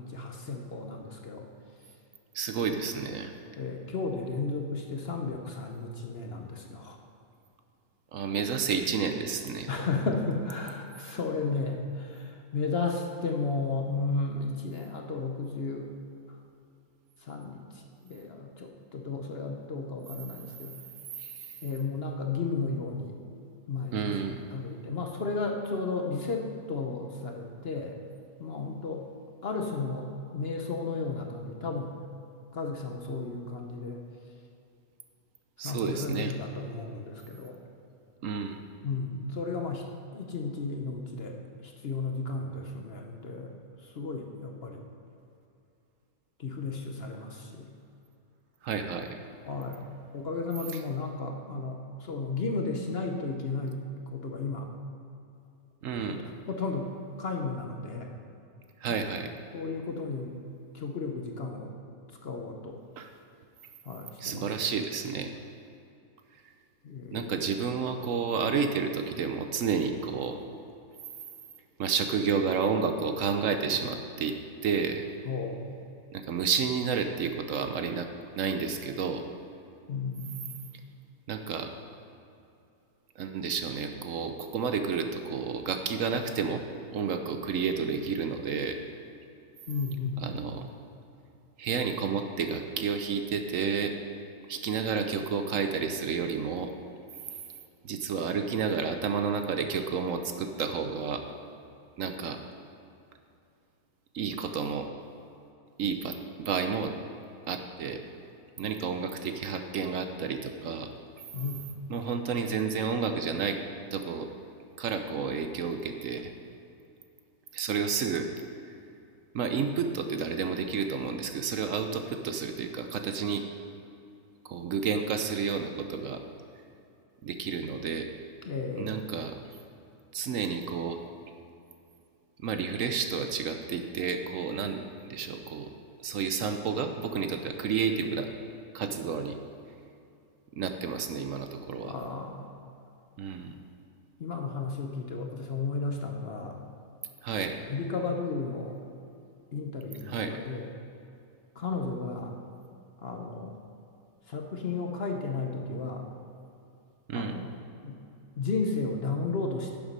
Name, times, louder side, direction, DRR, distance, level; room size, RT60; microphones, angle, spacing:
voice 1, 0.0-1.5 1.8-1.9 2.6-2.7 3.6-7.0 9.7-15.9 16.3-16.4 17.2-20.8 21.6-23.1 23.7-28.0 28.4-29.0 29.4-30.1 30.3-32.0 32.5-34.0 35.6-37.6 38.8-44.8 46.4-47.7 49.4-54.7 56.0-56.9 57.2-58.1 59.5-60.4 60.7-61.7 62.1-62.8 63.8-64.5 66.8-68.0 75.2-75.8 79.9-80.7 89.7-90.5 111.3-111.7 128.4-129.0 141.9-142.5 144.2-146.6 147.7-148.8 149.5-150.7 151.5-152.4 153.0-153.5 154.2-156.1 157.1-157.6 157.8-158.0 158.4-159.8, left 4 dB, 50° left, 3 dB, 0.9 m, -34 dB
voice 2, 2.3-3.3 8.1-9.7 21.2-21.3 23.9-24.4 35.6-36.3 38.2-38.6 48.6-49.2 55.8-56.2 58.8-59.3 63.0-63.1 64.2-65.4 67.1-70.4 71.8-74.4 74.6-75.1 76.1-78.1 78.4-79.2 81.3-81.7 83.2-86.6 86.9-88.8 90.2-90.7 91.6-93.9 94.5-96.7 97.8-101.3 102.0-102.4 104.1-104.9 105.8-106.9 107.5-108.0 108.6-110.9 111.9-113.6 113.9-114.3 114.8-116.3 117.5-118.3 118.7-118.8 119.3-123.4 124.4-126.2 127.2-128.1 128.8-129.3 130.1-131.0 132.4-135.7 136.0-138.3 138.7-139.4 140.6-141.9 143.2-143.5 147.2-147.6 150.1-150.3 157.1-157.3, right 6 dB, 65° right, 6 dB, 1.0 m, -31 dB
11.0 x 7.2 x 5.4 m, 2.6 s
omnidirectional pair, 1.6 m